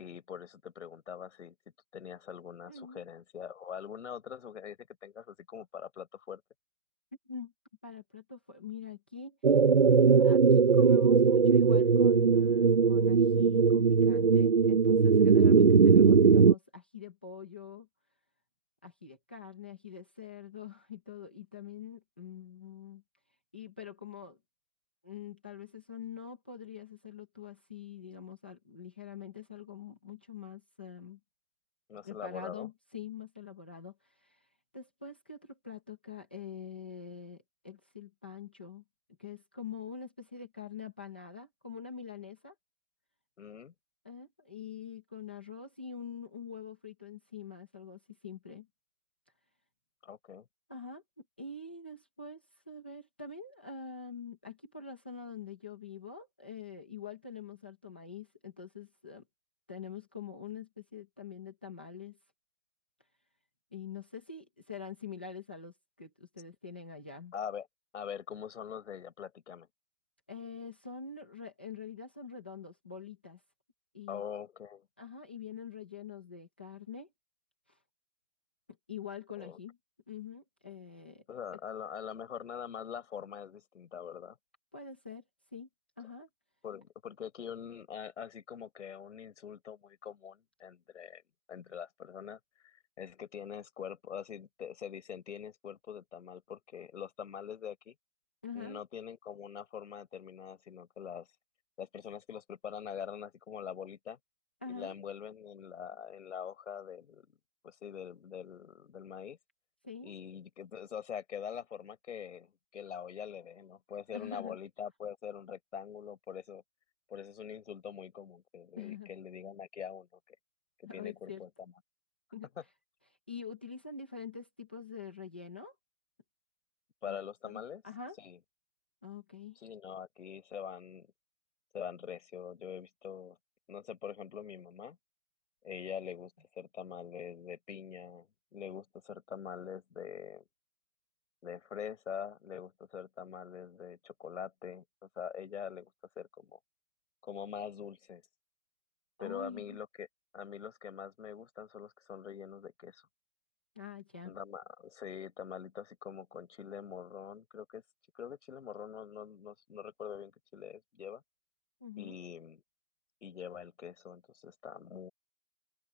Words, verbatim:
Y por eso te preguntaba si si tú tenías alguna Ujú. sugerencia o alguna otra sugerencia que tengas así como para plato fuerte. Ujú. Para el plato fue mira, aquí aquí comemos mucho igual con, ah, con ají, con picante. Entonces, generalmente tenemos, digamos, ají de pollo, ají de carne, ají de cerdo y todo. Y también, mm, y pero como, mm, tal vez eso no podrías hacerlo tú así, digamos, al ligeramente, es algo mu mucho más, em, ¿Más preparado, elaborado? sí, más elaborado. Después, ¿qué otro plato acá? Eh, el silpancho, que es como una especie de carne apanada, como una milanesa. Mm. Ajá, y con arroz y un un huevo frito encima, es algo así simple. Okey. Ajá. Y después, a ver, también, am, aquí por la zona donde yo vivo, eh, igual tenemos harto maíz, entonces, em, tenemos como una especie también de tamales. Y no sé si serán similares a los que ustedes tienen allá. A ver a ver, ¿cómo son los de ella? Platícame. Eh, son re en realidad son redondos, bolitas. Y Okey. ajá, y vienen rellenos de carne igual con ají. Okey. Ujú, eh, O sea, eh a la a la mejor nada más la forma es distinta, ¿verdad? Puede ser, sí, ajá. Por porque aquí un a así como que un insulto muy común entre entre las personas es que tienes cuerpo así te se dicen: "Tienes cuerpo de tamal", porque los tamales de aquí Ajá. no tienen como una forma determinada, sino que las las personas que los preparan agarran así como la bolita y la Ajá. envuelven en la en la hoja del, pues sí, del del del maíz, Sí. y que entonces, o sea, queda la forma que que la olla le dé, ¿no? Puede ser una bolita, puede ser un rectángulo, por eso por eso es un insulto muy común que que le digan aquí a uno que que Oh, tiene es cuerpo de cierto. tamal. ¿Y utilizan diferentes tipos de relleno? ¿Para los tamales? Ajá. Sí. Okey. Sí, no, aquí se van se van recio. Yo he visto, no sé, por ejemplo, mi mamá, ella le gusta hacer tamales de piña, le gusta hacer tamales de de fresa, le gusta hacer tamales de chocolate, o sea, ella le gusta hacer como como más dulces. Pero a mí Oy. lo que a mí los que más me gustan son los que son rellenos de queso. Ah, ya. Nada má sí, tamalito así como con chile morrón, creo que es creo que chile morrón, no no no s no recuerdo bien qué chile es lleva, Ujú. y y lleva el queso, entonces está mu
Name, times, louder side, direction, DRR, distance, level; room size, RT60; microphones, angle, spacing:
voice 1, 0.0-1.5 1.9-6.4 31.9-32.7 43.4-43.7 50.0-50.5 67.3-67.7 67.9-69.7 74.1-74.9 79.4-79.6 81.3-84.4 86.6-91.2 91.5-97.9 98.5-101.3 101.8-104.2 104.7-107.4 107.6-109.4 110.0-116.6 117.1-120.4 120.9-121.7 122.6-122.7 127.0-127.8 128.2-128.4 129.6-131.1 131.7-133.4 133.7-135.0 135.6-140.4 141.4-145.9 146.2-146.6 147.2-148.2 149.2-150.1 150.3-153.0 154.2-157.8 158.1-161.2 162.0-162.6 163.2-165.1, left 8 dB, 50° left, 6.6 m, -44 dB
voice 2, 2.7-3.0 7.3-7.5 7.8-9.4 10.0-17.9 18.8-23.0 23.5-24.4 25.0-31.2 32.0-34.4 34.7-38.8 39.2-42.5 44.0-48.7 50.7-51.0 51.4-59.2 59.7-62.2 63.7-67.3 70.3-73.4 73.9-74.2 75.0-77.1 78.9-79.8 80.1-81.2 84.7-85.2 85.5-85.7 86.0-86.3 98.4-98.8 104.6-105.0 109.8-110.2 114.1-114.6 118.8-119.1 120.8-121.4 122.3-122.5 123.3-125.7 127.0-127.2 127.4-128.2 129.0-129.6 149.2-149.8 153.8-154.4 161.8-162.2, left 6 dB, 5° left, 0.7 m, -45 dB
sound 1, 9.4-16.5, right 5 dB, 35° right, 0.6 m, -21 dB
open air
hypercardioid pair, 180°, 45 cm